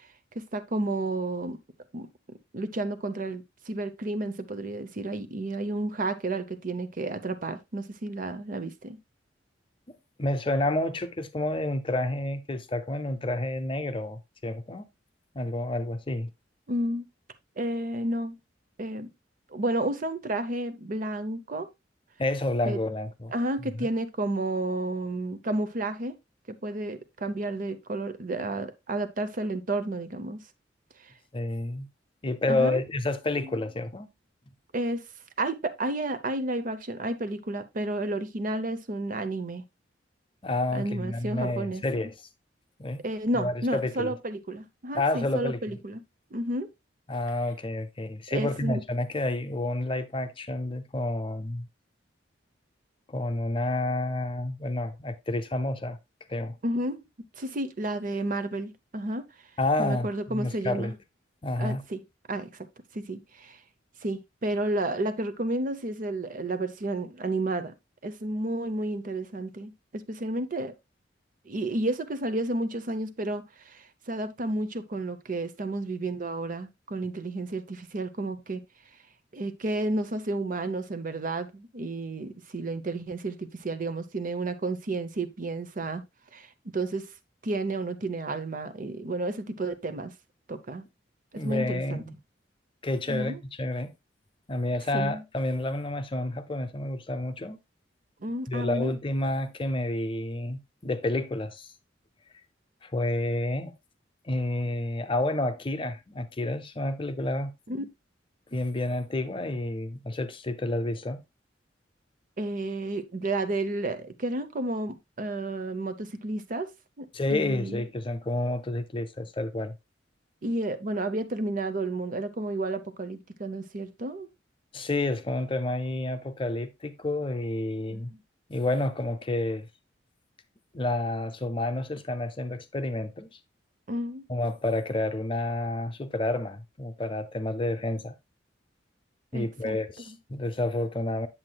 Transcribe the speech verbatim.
que está como mm, luchando contra el cibercrimen, se podría decir, ahí, y hay un hacker al que tiene que atrapar. No sé si la, la viste. Me suena mucho que es como de un traje, que está como en un traje negro, ¿cierto? Algo, algo así. Mm, eh, no. eh, bueno, usa un traje blanco, Eso, blanco, eh, blanco. ajá, que Ujú. tiene como camuflaje, que puede cambiar de color, de, a- adaptarse al entorno, digamos. Sí. Y, pero Ajá. esas películas, ¿cierto? Es, hay, pe- hay, eh, hay live action, hay película, pero el original es un anime, Ah, que un animación anime de japonesa. series, ¿eh? Eh, De no, varios no, solo capítulos. película. Ajá, Ah, sí, solo solo película. película. Ujú. Ah, ok, ok. Sí, porque Es, me suena que hay hubo un live action de- con, con una, bueno, actriz famosa, creo. ujú, sí, sí, la de Marvel. Ajá. No me Ah, acuerdo cómo se llama. Scarlett. Ah, Ajá. sí, ah, exacto, sí, sí. Sí, pero la, la que recomiendo sí es el- la versión animada. Es muy, muy interesante. Especialmente, y, y eso que salió hace muchos años, pero se adapta mucho con lo que estamos viviendo ahora, con la inteligencia artificial, como que eh, qué nos hace humanos en verdad. Y si la inteligencia artificial, digamos, tiene una conciencia y piensa, entonces tiene o no tiene alma. Y bueno, ese tipo de temas toca. Es muy Ve, interesante. qué chévere, qué Ujú, chévere. A mí esa, sí. también la animación japonesa me gusta mucho. Mm, Yo ah, la bueno. última que me vi de películas fue, eh, ah, bueno, Akira. Akira es una película Mm, bien, bien antigua y no sé si te la has visto. eh, la del, que eran como eh, motociclistas Sí, sí, y, que son como motociclistas, tal cual. y eh, bueno, había terminado el mundo, era como igual apocalíptica, ¿no es cierto? Sí, es como un tema ahí apocalíptico y, y bueno, como que los humanos están haciendo experimentos Mm, como para crear una superarma, como para temas de defensa. Y exacto. pues desafortunadamente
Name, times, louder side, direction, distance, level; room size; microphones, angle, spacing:
voice 1, 0.3-1.6 1.9-9.0 16.7-17.1 17.6-18.4 18.8-19.1 19.5-21.7 22.7-22.8 23.3-26.2 26.5-30.4 31.0-31.1 32.5-32.8 33.4-33.6 34.7-35.0 35.4-39.6 40.7-41.8 43.0-46.0 46.3-46.7 48.3-48.8 56.6-57.0 57.4-59.3 59.8-60.9 61.6-63.6 64.0-67.7 68.0-70.8 71.4-78.6 79.3-86.0 86.3-87.1 87.4-90.1 90.5-90.8 91.3-92.0 93.1-93.4 94.9-95.2 98.2-98.9 107.7-107.8 112.4-116.7 117.0-117.8 120.4-124.3 127.9-128.2 133.9-134.2 139.3-139.8 140.1-140.2, right 2 dB, 45° right, 0.7 m, -31 dB
voice 2, 10.2-14.8 15.3-16.3 22.2-23.3 23.8-23.9 31.3-31.9 32.2-34.1 40.4-42.1 42.8-43.0 43.4-44.1 44.9-45.6 47.1-51.7 53.1-56.0 56.3-56.6 59.6-60.9 61.4-61.8 91.3-92.1 92.8-93.9 94.5-97.6 98.5-101.7 102.8-103.7 104.2-107.9 108.5-111.2 117.1-119.8 124.7-128.1 128.5-129.7 130.7-133.3 134.3-138.1 139.3-141.3, left 2 dB, 30° left, 0.6 m, -29 dB
7.9 x 7.6 x 2.2 m
head